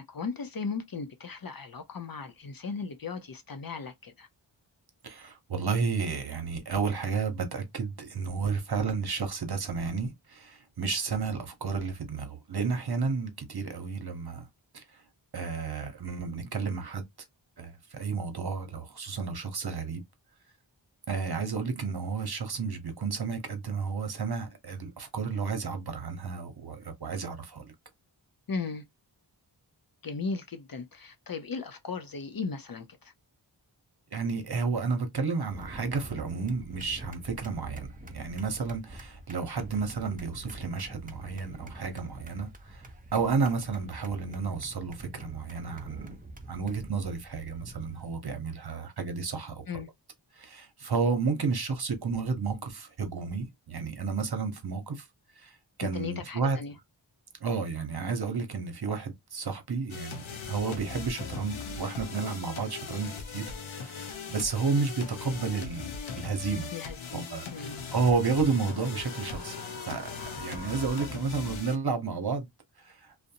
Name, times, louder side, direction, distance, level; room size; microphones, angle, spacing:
voice 1, 0.0-4.3 28.5-28.8 30.0-33.1 49.7-49.9 55.8-56.7 66.7-67.8, left 4 dB, 50° left, 0.6 m, -37 dB
voice 2, 5.0-14.5 14.7-14.8 15.3-17.0 17.6-20.0 21.1-27.6 34.1-46.2 46.5-49.6 50.4-55.0 55.4-55.5 55.8-56.6 57.4-65.9 66.1-66.7 67.1-69.6 69.8-72.5 72.8-73.0, right 5 dB, 55° right, 0.8 m, -32 dB
sound 1, 35.5-48.2, right 1 dB, 20° right, 0.6 m, -46 dB
sound 2, 59.9-71.8, left 6 dB, 90° left, 0.6 m, -40 dB
sound 3, 67.1-71.1, left 2 dB, 25° left, 1.1 m, -47 dB
2.5 x 2.1 x 2.7 m
wide cardioid pair, 55°, 46 cm